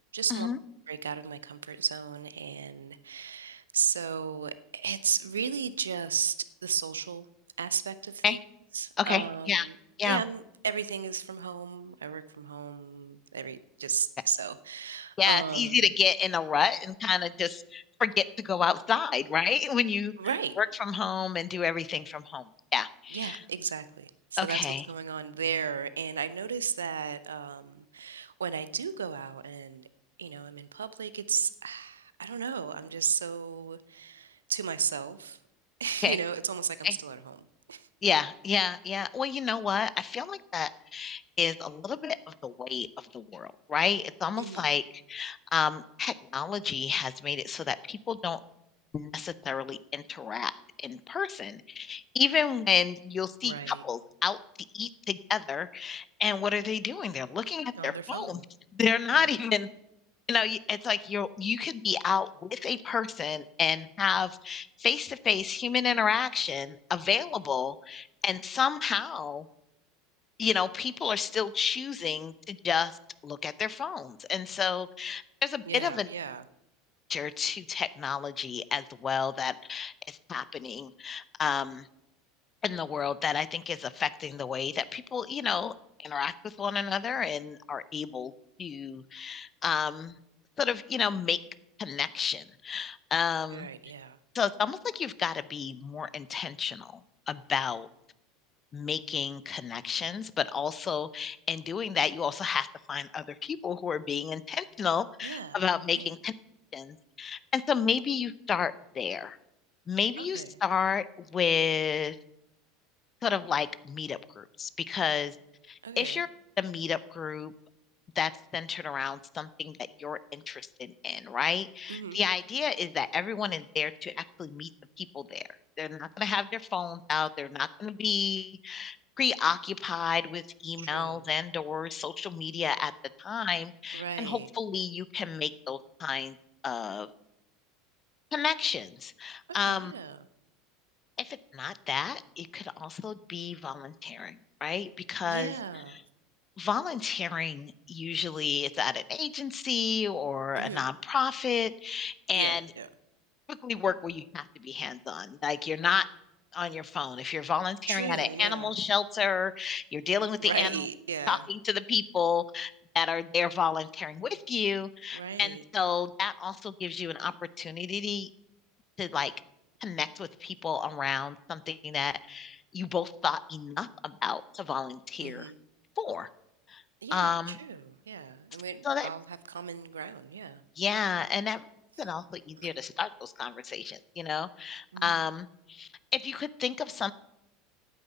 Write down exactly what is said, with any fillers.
Just want to Mhm. break out of my comfort zone. And so it's really just the social aspect of things. Okay. Okay. Yeah. Um, Yeah. yeah, everything is from home. I work from home. Every just so Yeah, it's easy to um get in a rut and kinda just forget to go outside, right? When you right. work from home and do everything from home. Yeah. Yeah, exactly. So that's what's Okay. going on there. And I noticed that um, when I do go out and, you know, I'm in public, it's, I don't know, I'm just so to myself. You Okay. know, it's almost like I'm Okay. still at home. Yeah, yeah, yeah. Well, you know what? I feel like that is a little bit of the weight of the world, right? It's almost Hmm. like um, technology has made it so that people don't necessarily interact in person. Even when you'll see Right. couples out to eat together, and what are they doing? They're looking at their On their phones. phone. They're not Yep. even, you know, y- it's like you're you could be out with a person and have face-to-face human interaction available, and somehow, you know, people are still choosing to just look at their phones. And so there's a bit of Yeah, a yeah. nature to technology as well that is happening. Um, in the world that I think is affecting the way that people, you know, interact with one another and are able to um, sort of, you know, make connection. Um, Right, yeah. so it's almost like you've got to be more intentional about making connections, but also in doing that, you also have to find other people who are being intentional Yeah, about making right. connections. And so maybe you start there. Maybe you Okay. start with sort of like meetup groups, because if you're Okay. in a meetup group that's centered around something that you're interested in, right? The Hmm. idea is that everyone is there to actually meet the people there. They're not going to have their phones out. They're not going to be preoccupied with emails True. and or social media at the time. And Right. hopefully you can make those kinds of connections. Okay, Um, yeah. if it's not that, it could also be volunteering, right? Because Yeah. volunteering usually is at an agency or a Hmm. nonprofit, Yeah, and yeah. typically work where you have to be hands-on. Like, you're not on your phone. If you're volunteering at an True, yeah. animal shelter, you're dealing with the animals, Right, yeah. talking to the people that are there volunteering with you, and Right. so that also gives you an opportunity to, like, connect with people around something that you both thought enough about to volunteer Hmm. for. Yeah, Um, true. Yeah. And we so that, all have common ground. Yeah. yeah, and that makes it also easier to start those conversations, you know? Hmm. Um, if you could think of something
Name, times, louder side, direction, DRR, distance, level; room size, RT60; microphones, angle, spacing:
voice 1, 0.1-0.5 0.9-7.3 7.6-8.4 8.7-9.8 10.0-15.8 20.2-20.5 23.1-24.6 24.9-29.8 30.2-35.4 35.8-37.9 44.4-44.7 53.4-53.8 57.8-58.5 59.1-59.3 75.7-76.4 93.5-94.2 105.2-105.6 105.9-106.1 110.2-110.5 115.8-116.2 121.9-122.2 130.8-131.3 133.9-134.5 139.6-140.2 145.3-146.0 150.6-150.9 152.3-152.9 157.9-158.8 160.4-161.5 165.1-165.6 175.2-175.6 177.0-180.6 182.6-182.7 184.9-185.2, right 7 dB, 75° right, 16 dB, 0.5 m, -34 dB
voice 2, 9.0-9.7 10.0-10.2 15.2-20.1 20.6-23.4 24.4-24.9 36.0-36.2 36.8-37.0 38.0-48.4 48.9-50.5 50.8-54.4 54.7-58.4 58.7-59.7 60.3-69.5 70.4-73.0 73.2-76.1 77.1-81.9 82.6-85.7 86.0-88.3 88.6-90.2 90.6-91.4 91.8-93.7 94.3-96.9 97.3-97.9 98.7-106.3 106.7-109.4 109.9-112.2 113.2-115.4 115.7-116.3 116.6-117.5 118.2-124.7 125.0-125.4 125.8-132.9 133.2-136.4 136.6-137.1 138.3-139.9 141.2-145.5 146.6-152.6 153.5-156.1 156.5-160.8 161.3-168.3 169.0-169.3 169.8-175.5 176.0-176.3 176.7-176.8 177.1-177.6 178.8-179.1 180.8-181.6 182.0-187.1, left 7 dB, 25° left, 16 dB, 0.6 m, -31 dB
9.2 x 8.8 x 7.9 m, 0.83 s
figure-of-eight pair, 75°, 0 cm